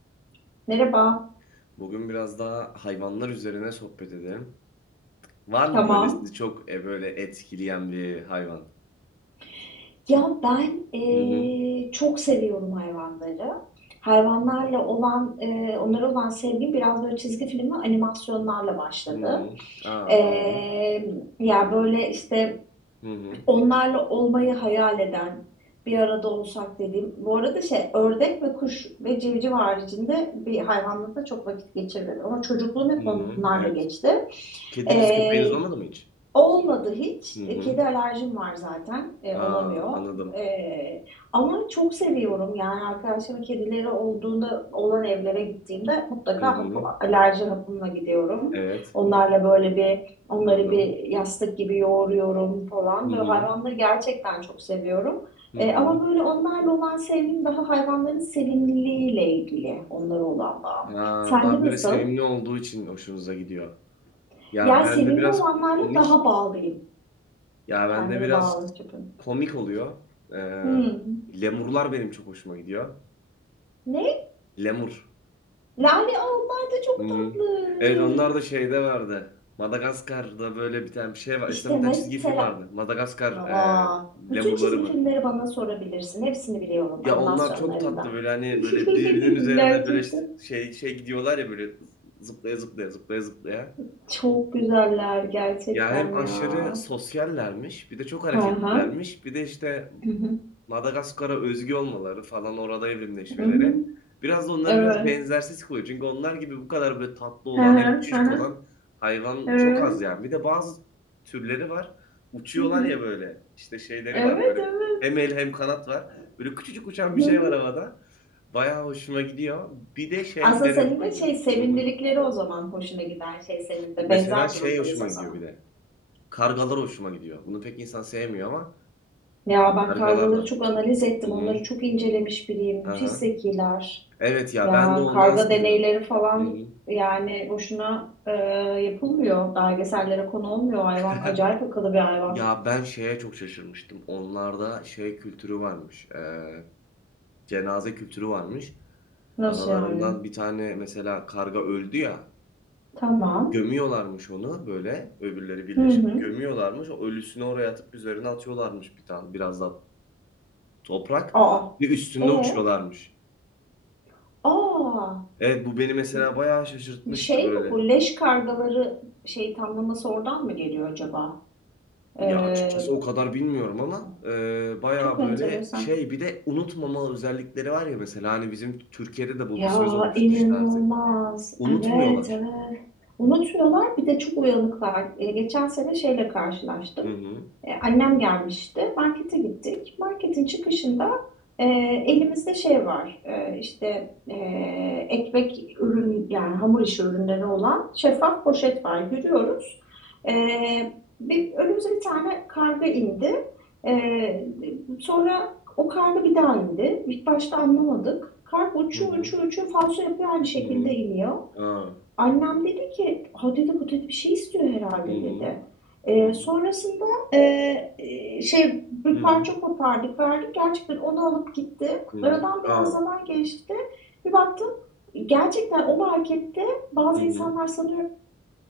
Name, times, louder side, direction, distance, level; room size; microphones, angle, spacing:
voice 1, 0.7-1.2 5.7-6.1 9.4-13.6 14.0-22.5 23.5-25.4 25.9-31.1 31.4-35.6 36.3-40.0 40.3-48.5 48.9-50.0 50.3-55.2 55.6-60.9 61.3-62.0 64.6-66.8 68.0-68.6 68.9-69.0 70.6-71.2 73.9-74.2 75.8-78.2 81.5-82.5 83.3-84.0 84.4-88.0 88.5-90.2 94.1-96.8 98.3-98.8 100.0-100.4 103.4-103.8 104.7-105.1 107.6-108.4 109.5-109.9 112.6-112.9 114.1-115.0 117.1-117.6 120.4-124.9 129.5-134.0 134.6-136.5 136.9-142.4 149.4-150.1 152.9-153.5 155.8-156.2 161.3-161.6 162.2-162.5 164.4-165.2 167.1-168.9 169.2-171.3 172.2-172.8 175.2-175.8 179.6-182.8 183.2-187.1 187.7-191.2 191.6-199.7 200.2-200.9 201.2-203.4 203.8-205.5 205.8-208.2 208.5-211.4 212.2-215.6 216.0-223.8 224.2-224.7 225.1-228.0, right 2 dB, 10° left, 1.9 m, -23 dB
voice 2, 1.8-4.5 5.5-8.6 11.1-11.5 19.1-19.6 19.8-20.6 23.0-23.5 33.0-33.8 34.7-36.0 37.3-37.8 39.3-40.4 46.4-46.8 48.5-48.9 50.4-50.8 53.0-53.5 55.5-56.0 60.9-63.8 64.5-65.4 65.8-66.0 67.7-68.5 69.2-70.0 70.3-70.9 71.3-73.0 74.6-75.0 77.0-77.3 77.8-79.3 79.6-83.9 84.2-84.9 87.0-90.0 90.4-91.7 92.2-93.7 95.7-100.0 100.7-103.7 104.2-108.6 109.0-110.8 111.3-111.9 112.3-114.5 115.0-117.9 118.5-121.2 121.6-121.8 124.0-125.6 126.3-128.7 129.9-130.5 131.2-131.6 132.8-133.2 134.2-135.8 136.4-136.7 141.0-141.4 142.3-146.6 147.5-148.7 149.5-152.2 153.5-155.9 156.2-159.7 160.8-161.3 161.8-163.1 165.4-167.7 172.2-180.7 181.6-182.3 187.0-187.4 208.9-209.3 210.6-210.9 211.5-212.0 215.1-215.5 216.2-216.5 219.1-219.4 222.1-223.0 227.1-227.5, left 3 dB, 45° left, 0.6 m, -28 dB
8.1 x 2.9 x 4.2 m
head